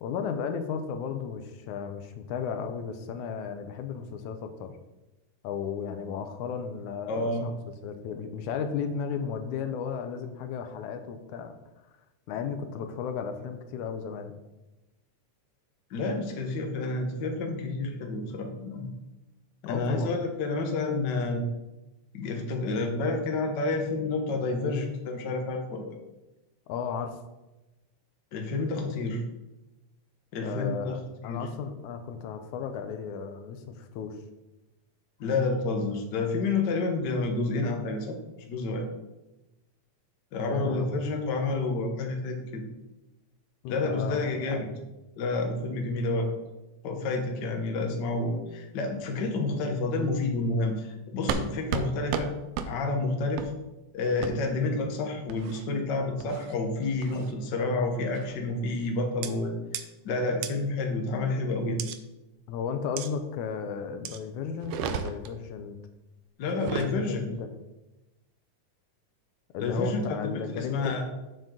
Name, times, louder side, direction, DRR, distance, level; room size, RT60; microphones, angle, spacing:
voice 1, 0.0-4.8 5.4-11.6 12.3-14.4 19.6-20.2 26.7-27.2 30.4-34.2 40.4-41.0 41.4-41.6 43.6-44.7 62.5-65.8 66.6-67.5 69.5-70.9, left 6 dB, 80° left, 7 dB, 2.1 m, -34 dB
voice 2, 7.1-7.5 15.9-18.9 19.6-21.4 22.1-25.9 28.3-29.2 30.3-31.0 31.2-31.5 35.2-38.9 40.3-42.6 43.7-44.7 45.2-46.3 46.8-52.3 52.7-53.5 53.9-59.5 60.0-61.8 66.4-67.3 69.6-71.1, left 3 dB, 60° left, 3 dB, 1.2 m, -29 dB
sound 1, 51.3-51.4 51.7-51.9 52.1-52.3 52.5-52.7 53.4-53.5 54.2-54.3 55.3-55.6 56.2-56.5 57.0-57.3 58.1-58.4 59.2-59.3 59.7-59.8 60.4-60.5 61.8-62.0 63.0-63.1 64.0-64.2 64.6-65.3 66.5-66.9, right 7 dB, 80° right, 1.4 m, -33 dB
7.7 x 7.3 x 3.8 m, 1.0 s
omnidirectional pair, 3.5 m